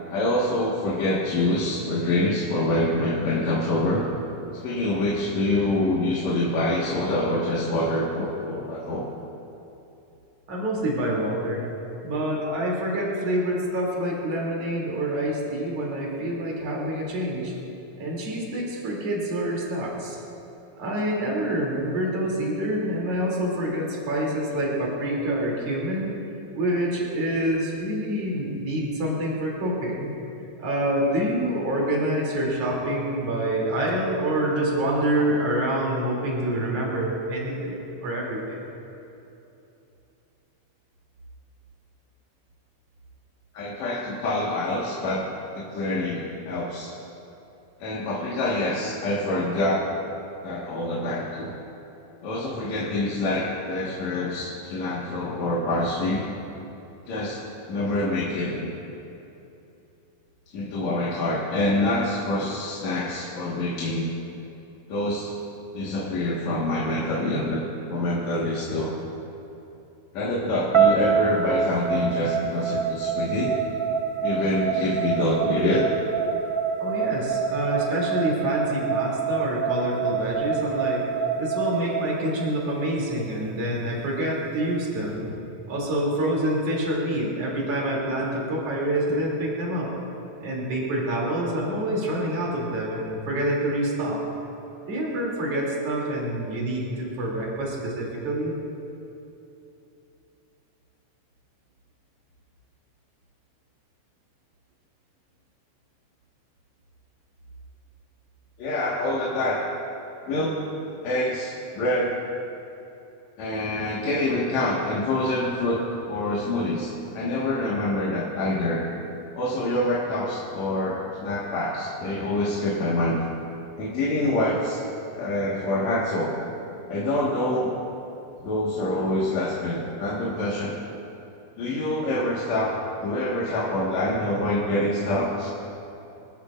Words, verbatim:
I also forget juice or drinks for when my friend comes over. Speaking of which, do you usually buy soda or just water for, for at home? I mostly buy water, but I forget flavored stuff like lemonade or iced tea when I feel like having a change. And cheese sticks for kids or snacks. I never remember those either, and I also forget spices like paprika or cumin, which is really need something for cooking. Uh, do you organize your shopping by aisle or just wander around hoping to remember anything or everything? I try to follow aisles, but it rarely helps. And paprika, yes, I forgot that all the time too. I also forget things like fresh herbs, cilantro, or parsley. Just never make it into my cart. And nuts for snacks or baking, those disappear from my mental illness, or mental list too. Random thought, do you ever buy something just because it looks pretty, even if you don't need it? Oh yes, uh, especially fancy pasta or colorful veggies. I'm like, this will make my kitchen look amazing, and then I forget to use them. Also, frozen fish or meat. Every time I plan to cook, I risk didn't pick them up. And paper towels, I'm always running out of them and forgetting to restock. Do you ever forget stuff and you need to for breakfast specifically? Yeah, all the time. Milk, eggs, bread, and can't even count, and frozen fruit or smoothies. I never remember that either. Also, yogurt cups or snack packs, they always skip my mind. And cleaning wipes and for hand soap. I don't know, those are always last minute. Random question. Do you ever stop? Do you ever shop online to avoid getting stuck?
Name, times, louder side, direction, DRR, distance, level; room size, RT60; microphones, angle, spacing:
voice 1, 0.1-4.0 4.6-9.1 43.5-45.2 45.5-46.9 47.8-49.9 50.4-51.5 52.2-56.2 57.1-57.4 57.7-58.7 60.5-64.1 64.9-65.3 65.7-67.6 67.9-68.9 70.1-73.5 74.2-75.9 108.6-109.6 110.3-110.6 111.0-112.1 113.4-118.8 119.3-123.2 123.8-124.8 125.1-126.3 126.9-127.8 128.4-130.8 131.6-135.5, left 1 dB, 70° left, -6 dB, 2.8 m, -26 dB
voice 2, 10.5-11.7 12.0-17.5 18.0-20.2 20.7-26.1 26.5-30.1 30.6-38.6 76.8-81.0 81.4-85.3 85.7-89.9 90.4-94.2 94.9-98.6, right 1 dB, 55° right, -4 dB, 3.8 m, -27 dB
sound 1, 70.7-82.9, right 6 dB, 75° right, 0.8 m, -26 dB
28.0 x 13.0 x 2.5 m, 2.9 s
omnidirectional pair, 3.3 m